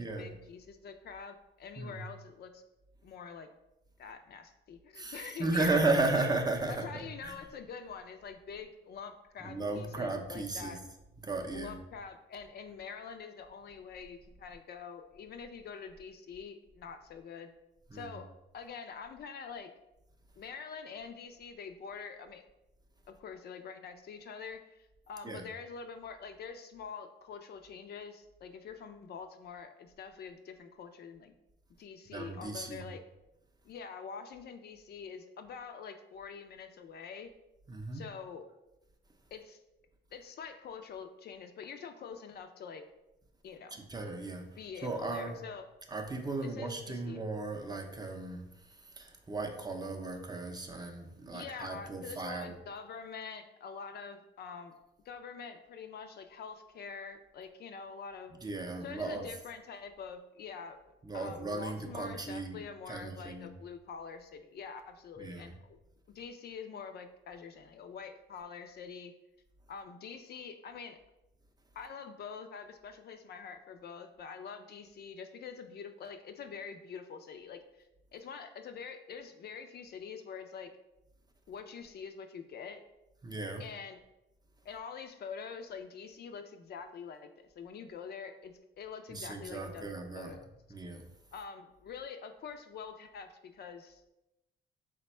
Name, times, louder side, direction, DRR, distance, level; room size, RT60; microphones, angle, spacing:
voice 1, 0.0-2.6 3.0-3.5 4.0-5.9 6.1-6.3 6.7-10.8 11.5-17.5 17.9-19.7 20.4-22.4 23.1-31.3 31.8-33.0 33.6-37.3 37.9-38.5 39.3-39.6 40.1-42.8 43.4-43.8 44.6-45.7 46.4-47.2 51.3-54.8 55.1-58.3 58.8-60.8 61.1-65.8 66.1-69.1 69.7-71.0 71.7-77.9 78.1-80.7 81.5-82.8 83.6-84.0 84.7-87.3 87.6-90.5 91.3-94.0, left 6 dB, 55° left, 7 dB, 0.4 m, -45 dB
voice 2, 5.0-7.3 9.4-10.8 11.2-11.7 17.9-18.2 25.2-25.5 32.1-32.9 37.7-38.0 43.7-44.5 44.8-45.4 45.9-52.6 58.4-59.3 61.0-62.6 62.9-63.5 65.2-65.5 83.2-83.6 89.1-90.3 90.7-91.1, right 2 dB, 20° right, 4 dB, 0.5 m, -35 dB
4.0 x 2.2 x 4.1 m, 0.92 s
cardioid pair, 90°, 20 cm